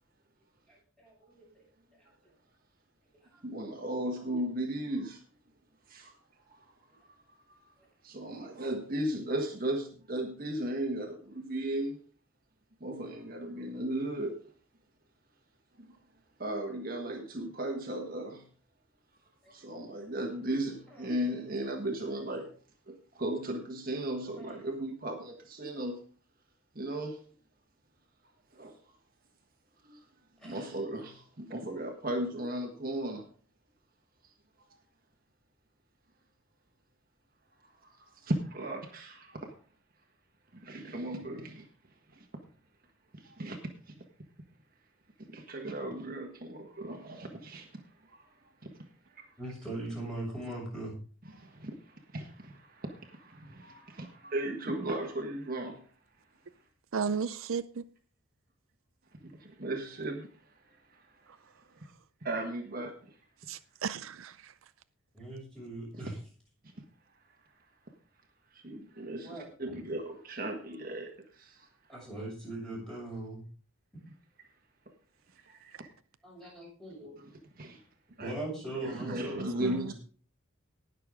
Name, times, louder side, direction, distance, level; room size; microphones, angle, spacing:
voice 1, 1.0-1.5 19.4-19.5 24.4-24.6 30.4-30.6 49.4-50.9 65.1-66.1 69.2-69.5 71.9-73.4 76.2-77.1 78.2-79.9, right 2 dB, ahead, 6.6 m, -40 dB
voice 2, 3.4-5.2 5.9-6.2 6.4-7.7 8.0-12.0 12.8-14.4 15.8-16.0 16.4-18.5 19.5-22.5 22.9-26.0 26.7-27.2 28.5-28.8 29.8-30.0 30.4-33.3 34.2-34.8 37.6-39.5 40.5-41.7 42.1-42.3 43.1-43.6 43.9-44.0 45.2-49.4 51.2-55.9 56.2-56.3 59.2-61.9 62.2-63.2 65.9-66.1 66.6-66.8 67.2-67.7 68.5-72.0 75.3-75.9 77.2-77.8 78.2-78.3 78.8-79.9, right 1 dB, 40° right, 1.5 m, -37 dB
voice 3, 56.9-57.8 63.5-64.5 79.0-79.9, right 5 dB, 70° right, 0.5 m, -35 dB
19.5 x 6.7 x 3.7 m
head